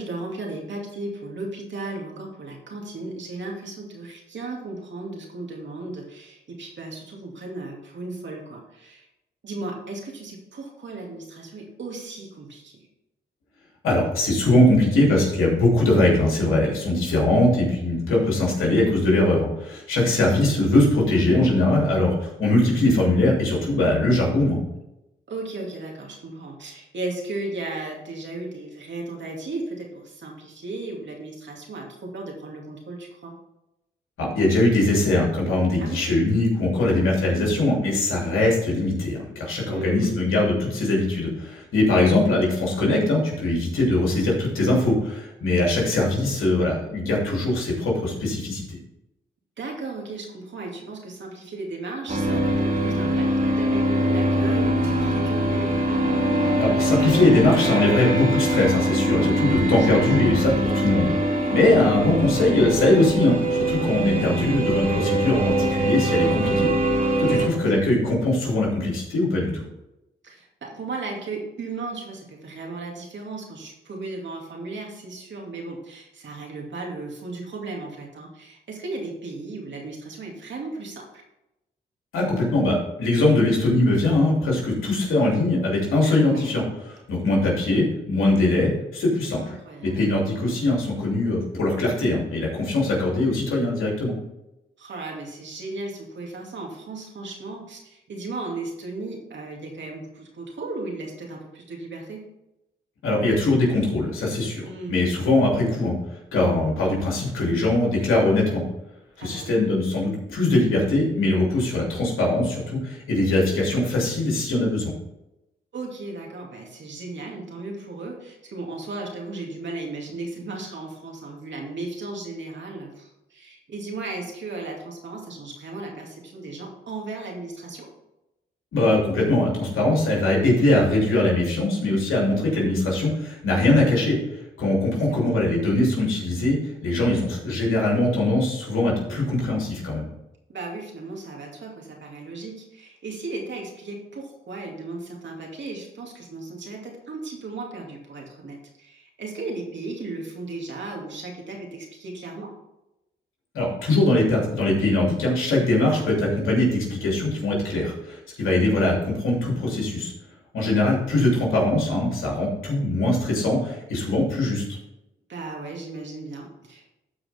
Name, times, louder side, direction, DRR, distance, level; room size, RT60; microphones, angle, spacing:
voice 1, 0.0-9.1 9.4-12.8 20.1-20.5 25.3-33.3 35.8-36.0 39.7-40.2 45.8-46.1 49.6-55.7 59.8-60.3 64.0-64.5 67.5-67.6 70.2-81.2 86.0-86.5 89.3-90.0 94.8-102.2 104.6-105.0 109.2-109.7 115.7-127.9 132.3-132.7 135.1-135.2 140.5-152.5 155.9-156.2 165.3-166.9, right 2 dB, 65° right, 0 dB, 2.4 m, -36 dB
voice 2, 13.8-24.6 34.2-48.8 56.6-61.1 61.5-66.7 67.2-69.6 82.1-86.6 87.1-89.5 89.8-94.1 103.0-104.6 104.9-105.9 106.3-108.6 109.2-114.9 128.7-134.2 134.6-140.0 153.5-160.1 160.5-164.6, left 2 dB, 85° left, -3 dB, 3.1 m, -21 dB
sound 1, 52.1-67.5, right 1 dB, 45° right, 2.8 m, -23 dB
14.5 x 4.9 x 3.5 m, 0.91 s
supercardioid pair, 50°, 21 cm